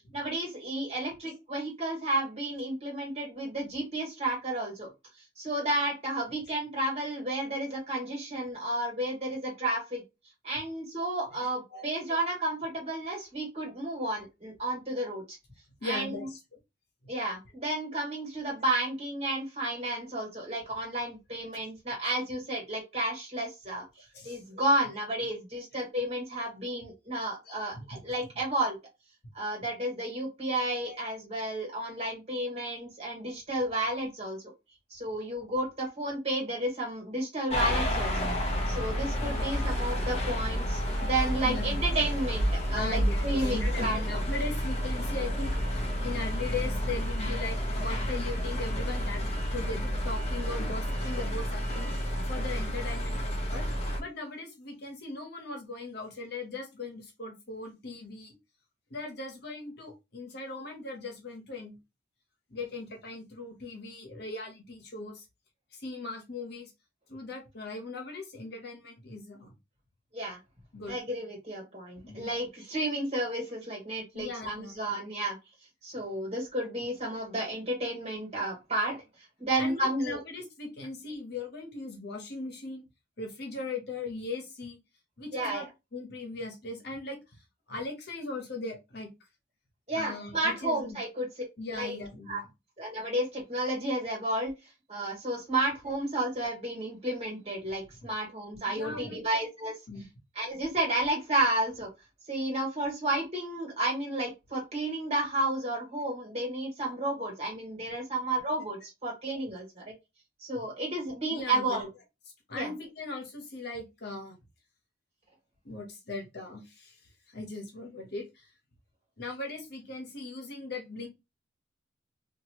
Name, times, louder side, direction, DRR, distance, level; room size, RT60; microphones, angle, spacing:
voice 1, 0.1-4.9 5.4-10.0 10.4-15.4 15.8-16.3 17.1-23.8 24.2-28.8 29.3-34.4 34.9-38.3 38.7-44.2 70.1-70.4 70.9-75.4 75.8-79.0 79.4-80.2 85.3-85.6 89.9-91.3 91.7-92.0 92.3-92.4 92.8-94.5 94.9-99.7 100.4-101.9 102.3-109.9 110.4-111.9 112.5-112.7, right 1 dB, 35° right, -1 dB, 1.8 m, -32 dB
voice 2, 11.3-11.8 15.8-16.6 17.0-17.1 24.1-24.6 25.8-25.9 27.4-28.0 28.3-28.4 30.9-31.0 41.4-41.8 42.7-45.5 46.0-53.7 54.0-58.4 58.9-61.7 62.5-65.2 65.7-66.7 67.1-69.5 70.7-71.0 72.0-72.4 74.1-74.8 79.6-82.8 83.2-84.8 85.2-87.4 87.7-89.1 89.9-91.0 91.6-92.5 98.7-99.2 99.9-100.1 111.3-111.9 112.5-114.4 115.6-117.0 117.3-118.5 119.2-121.1, left 3 dB, 60° left, 2 dB, 1.1 m, -39 dB
sound 1, 37.5-54.0, equal, 35° left, 0.8 m, -30 dB
2.9 x 2.6 x 2.9 m, 0.24 s
head